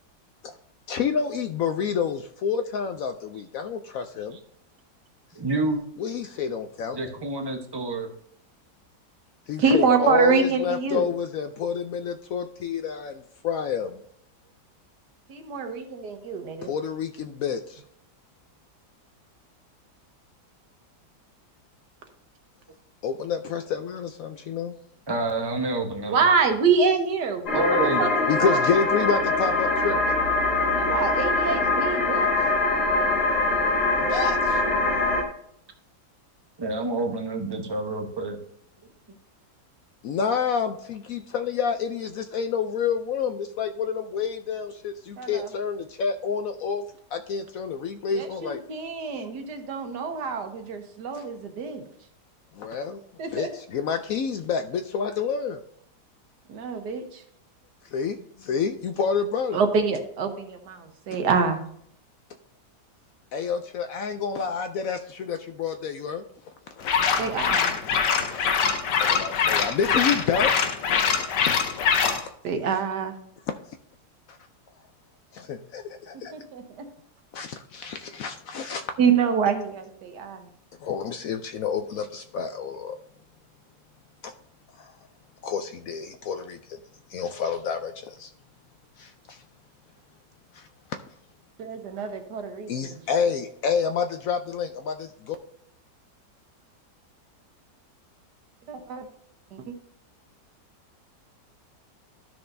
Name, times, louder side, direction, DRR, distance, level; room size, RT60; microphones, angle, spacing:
voice 1, 0.9-4.4 6.0-7.0 9.5-14.0 16.6-17.8 23.0-24.7 28.3-30.0 34.0-34.6 40.0-46.8 47.1-48.6 51.1-51.2 52.6-53.0 53.3-55.6 57.9-58.2 58.5-59.6 63.3-66.2 66.7-66.9 67.5-67.7 68.3-68.5 69.0-70.5 71.4-71.6 72.1-72.3 73.5-73.6 74.3-74.4 75.3-76.3 77.3-78.8 80.8-83.0 84.2-84.3 84.8-84.9 85.4-86.8 87.1-88.3 89.0-89.4 90.5-90.6 90.9-91.0 92.7-95.4, left 6 dB, 70° left, 7 dB, 0.9 m, -28 dB
voice 2, 5.4-5.8 6.9-8.1 25.1-26.2 27.5-28.0 36.6-38.4, right 2 dB, 20° right, 3 dB, 0.7 m, -28 dB
voice 3, 9.6-11.0 15.3-16.7 26.1-28.6 30.7-32.3 45.2-45.5 48.1-51.8 53.2-53.5 56.5-57.0 59.5-61.6 67.2-67.7 72.4-73.1 76.3-76.6 79.0-80.4 91.6-93.0 98.7-99.0 99.5-99.6, right 5 dB, 75° right, 6 dB, 1.6 m, -25 dB
sound 1, 27.5-35.2, left 2 dB, 50° left, 1.8 m, -23 dB
Alien Alarm, 66.8-72.2, left 6 dB, 85° left, 1.5 m, -23 dB
13.0 x 6.1 x 2.6 m, 0.68 s
omnidirectional pair, 1.8 m